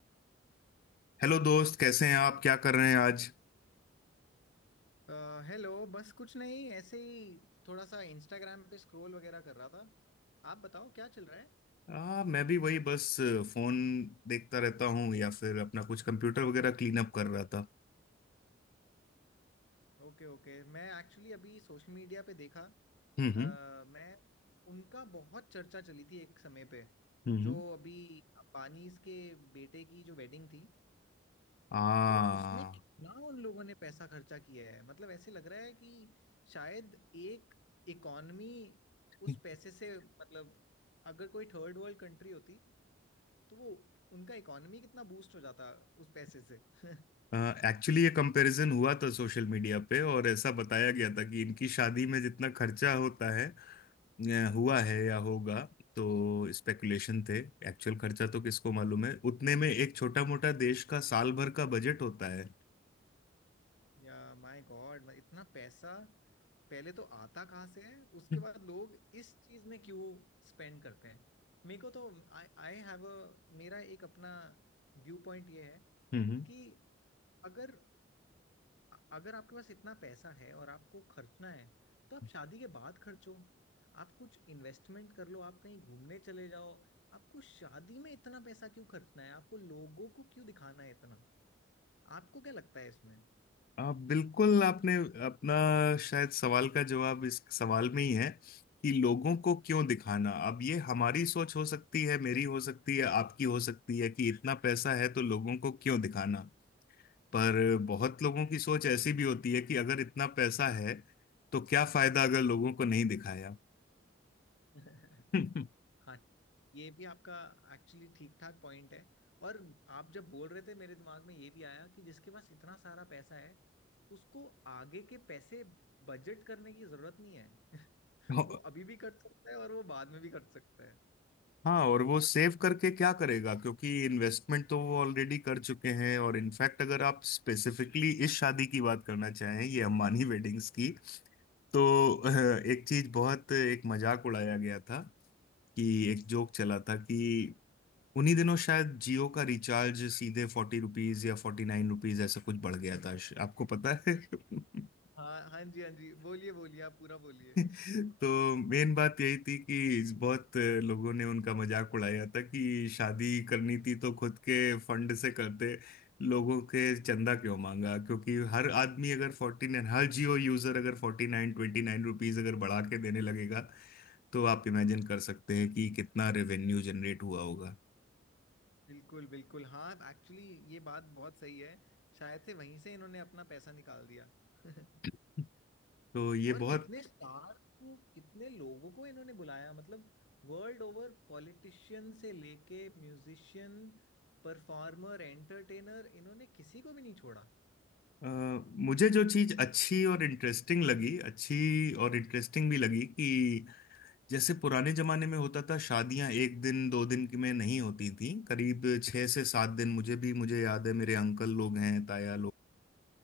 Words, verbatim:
Hello दोस्त, कैसे हैं आप? क्या कर रहे हैं आज? अ, हेलो। बस कुछ नहीं, ऐसे ही थोड़ा सा इंस्टाग्राम पे स्क्रॉल वगैरह कर रहा था। आप बताओ क्या चल रहा है। आ, मैं भी वही बस फोन देखता रहता हूँ या फिर अपना कुछ कंप्यूटर वगैरह क्लीन अप कर रहा था। ओके ओके, मैं एक्चुअली अभी सोशल मीडिया पे देखा। हम्म हम्म अ, मैं उनका बहुत चर्चा चली थी एक समय पे, जो हम्म। अभी अंबानीज के बेटे की जो वेडिंग थी। तो उसमें आ कितना उन लोगों ने पैसा खर्चा किया है, मतलब ऐसे लग रहा है कि शायद एक इकॉनमी उस पैसे से, मतलब अगर कोई थर्ड वर्ल्ड कंट्री होती तो वो उनका इकोनॉमी कितना बूस्ट हो जाता उस पैसे से। एक्चुअली ये कंपैरिजन हुआ था सोशल मीडिया पे और ऐसा बताया गया था कि इनकी शादी में जितना खर्चा होता है, अ, हुआ है या होगा, तो स्पेकुलेशन थे। एक्चुअल खर्चा तो किसको मालूम है, उतने में एक छोटा मोटा देश का साल भर का बजट होता है। या माय गॉड, इतना पैसा पहले तो आता कहाँ से है, उसके बाद लोग इस चीज में क्यों स्पेंड करते हैं। मेरे को तो आई आई हैव अ मेरा एक अपना व्यू पॉइंट ये है हम्म कि अगर अगर आपके पास इतना पैसा है और आपको खर्चना है, तो आप शादी के बाद खर्चो। आप कुछ इन्वेस्टमेंट कर लो, आप कहीं घूमने चले जाओ। आपको शादी में इतना पैसा क्यों खर्चना है, आपको लोगों को क्यों दिखाना है इतना। आपको क्या लगता है इसमें। आप बिल्कुल, आपने अपना शायद सवाल का जवाब इस सवाल में ही है कि लोगों को क्यों दिखाना। अब ये हमारी सोच हो सकती है, मेरी हो सकती है, आपकी हो सकती है कि इतना पैसा है तो लोगों को क्यों दिखाना। पर बहुत लोगों की सोच ऐसी भी होती है कि अगर इतना पैसा है तो क्या फायदा अगर लोगों को नहीं दिखाया। हाँ, ये भी आपका एक्चुअली ठीक ठाक पॉइंट है। और आप जब बोल रहे थे मेरे दिमाग में ये भी आया कि जिसके पास इतना सारा पैसा है, उसको आगे के पैसे बजट करने की जरूरत नहीं है। वो अभी भी कर सकता है और वो बाद में भी कर सकता है। हाँ, और वो सेव करके क्या करेगा, क्योंकि इन्वेस्टमेंट तो वो ऑलरेडी कर चुके हैं। और इनफैक्ट अगर आप स्पेसिफिकली इस शादी की बात करना चाहें, ये अंबानी वेडिंग्स की, तो अह, एक चीज बहुत एक मजाक उड़ाया गया था कि एक जोक चला था कि उन्हीं दिनों शायद जियो का रिचार्ज सीधे फोर्टी रुपीज या फोर्टी नाइन रुपीज ऐसा कुछ बढ़ गया था। आपको पता है? हाँ हाँ जी, हाँ जी, बोलिए बोलिए, आप पूरा बोलिए। तो मेन बात यही थी कि बहुत लोगों ने उनका मजाक उड़ाया था कि शादी करनी थी तो खुद के फंड से करते, लोगों के चंदा क्यों मांगा। क्योंकि हर आदमी अगर फोर्टी नाइन, हर जियो यूजर अगर forty nine twenty nine rupees अगर बढ़ा के देने लगेगा, तो आप इमेजिन कर सकते हैं कि कितना रेवेन्यू जनरेट हुआ होगा। बिल्कुल बिल्कुल, हाँ एक्चुअली ये बात बहुत सही है। शायद से वहीं से इन्होंने अपना पैसा निकाल दिया। तो ये और बहुत। कितने स्टार्स को, कितने लोगों को इन्होंने बुलाया, मतलब वर्ल्ड ओवर, पॉलिटिशियन से लेके म्यूजिशियन, परफॉर्मर, एंटरटेनर, इन्होंने किसी को भी नहीं छोड़ा। अ, मुझे जो चीज अच्छी और इंटरेस्टिंग लगी, अच्छी और इंटरेस्टिंग भी लगी कि जैसे पुराने जमाने में होता था, शादियां एक दिन दो दिन की में नहीं होती थी, करीब छह से सात दिन। मुझे भी मुझे याद है, मेरे अंकल लोग हैं, ताया लोग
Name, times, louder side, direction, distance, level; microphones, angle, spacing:
voice 1, 1.2-3.3 11.9-17.7 23.2-23.6 27.3-27.6 31.7-32.7 39.3-39.4 47.3-53.8 54.2-55.7 56.0-62.5 68.3-68.4 76.1-76.5 93.8-106.5 107.3-111.0 111.5-113.6 115.3-115.7 128.3-128.5 131.6-141.2 141.7-145.1 145.8-147.5 148.2-154.9 157.6-177.8 185.4-185.5 186.1-186.8 198.2-212.5, left 6 dB, 50° left, 0.3 m, -32 dB
voice 2, 5.1-9.9 10.4-11.5 20.0-22.7 23.3-24.2 24.7-26.9 27.4-30.7 32.1-32.6 33.0-36.2 36.5-37.5 37.9-38.8 39.2-40.6 41.0-42.6 43.5-47.1 64.0-66.1 66.7-71.2 71.6-74.6 74.9-75.8 76.5-76.8 77.4-77.9 78.9-81.7 82.1-83.5 83.9-86.9 87.1-91.3 92.0-93.3 114.7-115.2 116.1-116.2 116.7-119.1 119.4-123.6 124.1-127.9 128.2-131.0 152.9-153.2 155.2-157.6 178.9-181.8 182.1-184.3 184.6-184.9 186.5-190.1 190.4-194.0 194.4-197.5, left 2 dB, 75° left, 8.0 m, -49 dB
head